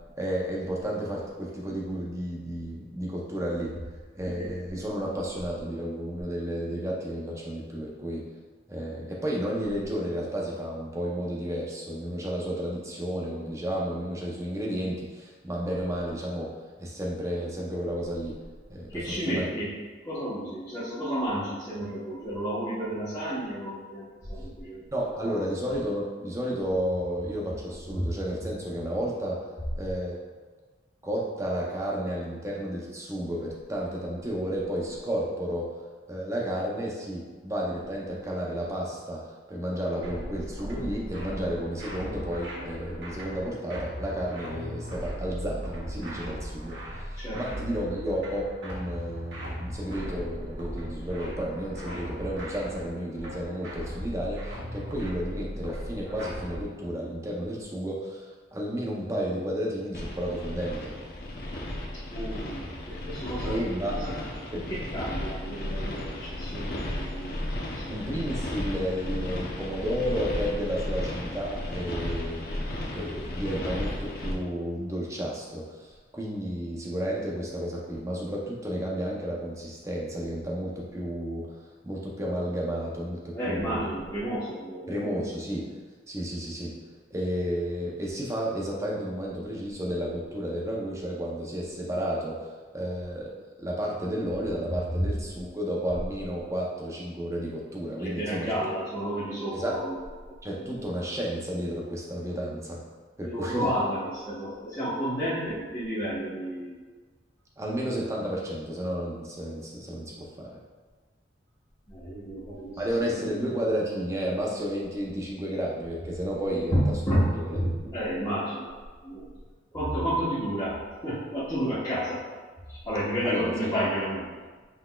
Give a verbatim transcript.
è, è importante fare quel tipo di, di, di, di cottura lì. Eh, sono un appassionato di ragù, uno delle, dei piatti che mi piacciono di più, per cui eh, e poi in ogni regione in realtà si fa un po' in modo diverso, ognuno ha la sua tradizione, come diciamo, ognuno ha i suoi ingredienti, ma bene o male diciamo è sempre, sempre quella cosa lì. Eh, per Che ci fortuna metti? Cosa usi? Nel senso, cosa mangi insieme al ragù? Cioè lo lavori per le lasagne o che semplice? no, allora di solito, di solito io faccio assoluto, cioè nel senso che una volta eh, cotta la carne all'interno del sugo per tante tante ore, poi scorporo eh, la carne e si va direttamente a calare la pasta per mangiarla con quel sugo lì e mangiare come secondo, poi eh, come seconda portata la carne che è stata alzata, come si dice, dal sugo. Ma ti Certo. dirò che io ho un, eh, un segreto che utilizzo, però poi non è un segreto, però è un'usanza che noi utilizziamo molto al sud Italia, che è quello di mettere a fine, quasi a fine cottura all'interno del sugo almeno un paio di quadratini di cioccolato fondente. Uh, queste cose Quello qui, va, chissà perché cambia l'eccezione di in primis il, il- il pomodoro perde la sua acidità e, e diventa molto più dolciastro, quindi sicuramente questa cosa qui, ma soprattutto ne cambia anche la consistenza, diventa molto più, molto più amalgamato, molto Eh, più immagino, cremoso. cremoso, sì, sì, sì, sì, sì. E, e si fa esattamente nel momento preciso della cottura del ragù, cioè quando si è separato eh, la parte dell'olio dalla parte del sugo dopo almeno quattro cinque ore di cottura, Le quindi tiene a insomma c'è, galla, sono ore di sopra. esatto, c'è tutta una scienza dietro a questa pietanza, per Devo cui provarle queste cose. Siamo contenti a tutti i livelli. almeno settanta per cento, se no non, se- se- se non si può fare. Eh, io devo fare Ma devono queste. essere due quadratini, eh, al massimo venti venticinque grammi, perché sennò poi diventa stupido. Eh, immagino. Quanto, quanto ti dura? Quanto dura a casa? Vabbè, dipende da cosa si fa, chiaramente.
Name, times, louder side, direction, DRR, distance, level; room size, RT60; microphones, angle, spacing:
voice 1, 0.2-3.7 4.1-8.3 8.7-16.5 16.8-18.4 18.7-19.5 24.9-29.4 29.8-30.2 31.0-35.8 36.1-39.2 39.5-60.9 63.4-64.0 64.5-64.7 67.9-72.4 72.9-83.9 84.9-85.8 86.1-86.8 87.1-93.3 93.6-98.5 99.5-99.8 100.4-102.8 103.2-103.7 107.6-110.6 112.8-116.7 117.3-117.6 123.2-123.7, equal, 15° right, -3 dB, 0.6 m, -32 dB
voice 2, 18.9-19.7 20.0-24.8 25.2-25.3 28.0-28.1 47.2-47.6 62.1-63.5 63.9-64.1 64.5-68.2 83.3-85.1 94.9-95.0 98.0-100.0 100.5-100.6 103.2-106.8 111.9-113.4 116.7-117.3 117.5-118.7 119.0-119.3 119.7-122.2 122.7-124.3, equal, 15° left, -13 dB, 1.0 m, -31 dB
sound 1, 40.0-56.6, equal, 75° right, 1.2 m, -38 dB
sound 2, 59.9-74.3, left 1 dB, 50° left, 0.6 m, -34 dB
5.9 x 3.4 x 2.3 m, 1.4 s
head